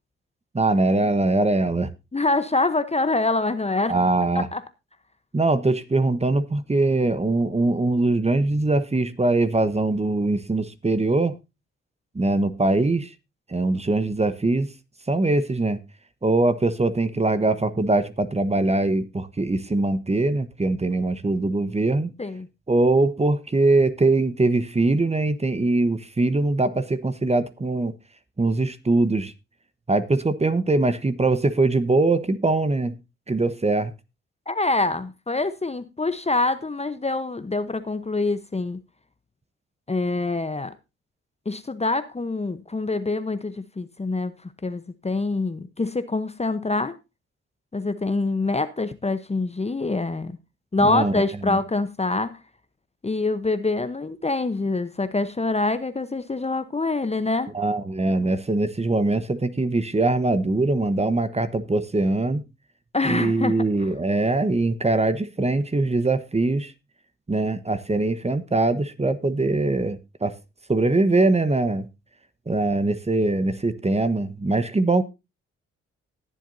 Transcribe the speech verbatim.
Ah, não, era ela, era ela. Achava que era ela, mas não era. Ah, não, eu tô te perguntando porque um, um, um dos grandes desafios para a evasão do ensino superior, né, no país, é um dos grandes desafios são esses, né? Ou a pessoa tem que largar a faculdade para trabalhar e, porque, e se manter, né? Porque não tem nenhuma ajuda do governo, Sim. ou porque tem, teve filho, né? E, tem, e o filho não dá para ser conciliado com, com os estudos. Aí por isso que eu perguntei, mas que para você foi de boa, que bom, né? Que deu certo. É, foi assim, puxado, mas deu, deu para concluir, sim. É, estudar com, com um bebê é muito difícil, né? Porque você tem que se concentrar, você tem metas para atingir, é, Não, notas para é. alcançar, e o bebê não entende, só quer chorar e quer que você esteja lá com ele, né? Não, é, nessa, nesses momentos você tem que vestir a armadura, mandar uma carta pro oceano e, é, e encarar de frente os desafios, né, a serem enfrentados para poder a- sobreviver, né, na, na- nesse, nesse tema. Mas que bom.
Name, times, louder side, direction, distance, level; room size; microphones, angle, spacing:
voice 1, 0.5-1.9 3.9-4.5 5.3-11.3 12.1-13.1 13.5-14.7 15.1-15.8 16.2-22.1 22.7-27.9 28.4-29.3 29.9-32.9 33.3-33.9 50.8-51.1 51.4-51.6 57.5-62.4 63.0-66.7 67.3-70.3 70.7-71.9 72.5-75.0, right 2 dB, 20° right, 1.1 m, -22 dB
voice 2, 2.1-4.0 4.5-4.6 22.2-22.5 34.5-38.8 39.9-40.7 41.5-44.3 44.6-46.9 47.7-50.4 50.7-52.4 53.0-57.5 62.9-63.6, left 3 dB, 20° left, 0.9 m, -25 dB
20.0 x 7.5 x 2.7 m
hypercardioid pair, 50°, 31 cm